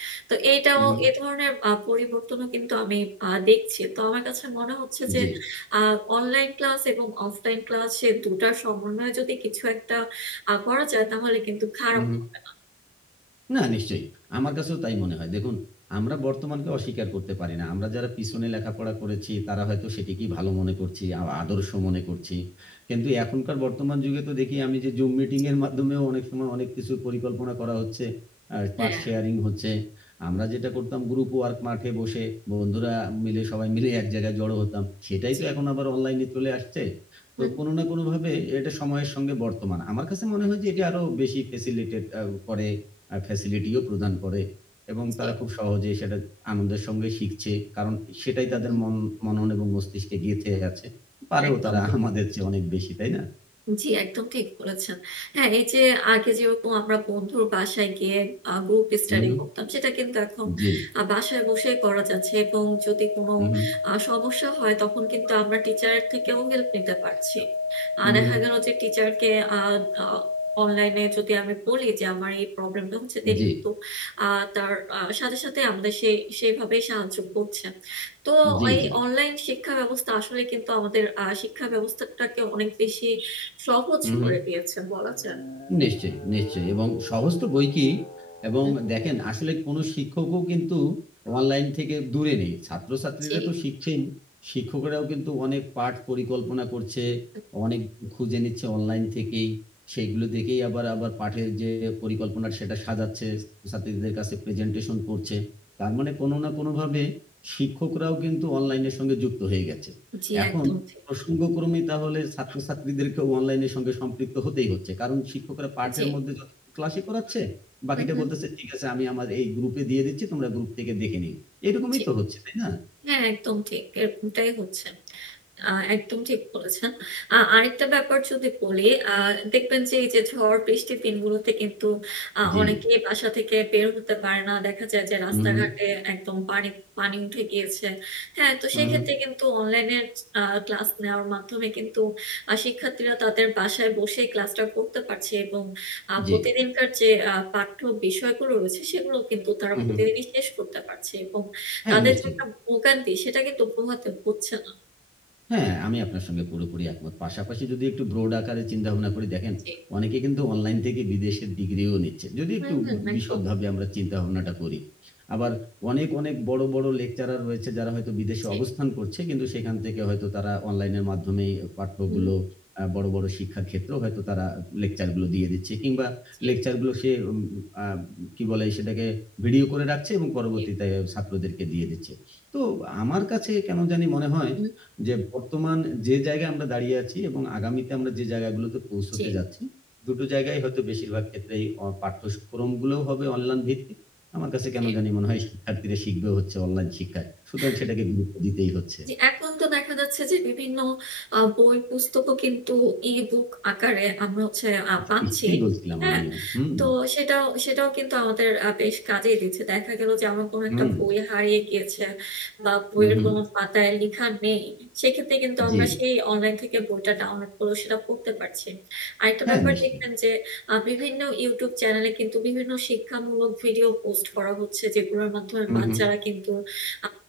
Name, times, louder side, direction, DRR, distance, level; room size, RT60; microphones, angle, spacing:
voice 1, 0.0-12.1 28.8-29.1 35.4-35.5 37.4-37.6 45.2-45.3 48.5-48.8 51.4-51.8 53.7-70.2 70.6-81.9 82.2-85.4 88.6-88.7 93.3-93.5 110.1-110.8 115.8-116.1 118.0-118.3 121.8-121.9 123.0-140.1 140.3-154.7 159.7-159.8 162.6-163.4 168.5-168.6 172.1-172.4 176.4-176.5 180.6-180.7 184.6-184.7 189.1-189.4 194.8-194.9 197.6-197.9 199.2-205.6 206.0-227.1, right 1 dB, 80° right, 8 dB, 1.7 m, -24 dB
voice 2, 11.9-12.2 13.5-15.6 15.9-28.1 28.5-29.8 30.2-42.8 43.1-44.5 44.9-50.7 51.3-53.3 59.1-59.4 60.4-60.8 63.4-63.7 68.0-68.4 73.2-73.5 78.4-78.9 84.0-84.4 85.7-88.0 88.4-91.0 91.3-94.1 94.4-97.2 97.5-99.6 99.9-105.5 105.8-107.1 107.4-109.9 110.3-110.8 111.1-116.4 116.7-117.5 117.8-122.8 132.4-132.8 135.3-135.7 138.7-139.1 146.2-146.4 149.7-150.0 151.8-152.3 155.5-159.6 159.9-164.8 165.3-172.4 172.8-184.6 185.0-189.7 190.0-193.8 194.3-197.3 197.5-199.1 205.2-206.9 210.7-211.1 213.0-213.4 215.6-216.0 219.5-219.8 225.7-226.0, left 1 dB, 5° right, 1 dB, 2.3 m, -27 dB
sound 1, 61.2-71.2, left 4 dB, 90° left, 1.3 m, -28 dB
sound 2, 85.0-89.4, left 2 dB, 30° left, 1.3 m, -41 dB
15.5 x 5.6 x 6.2 m, 0.41 s
head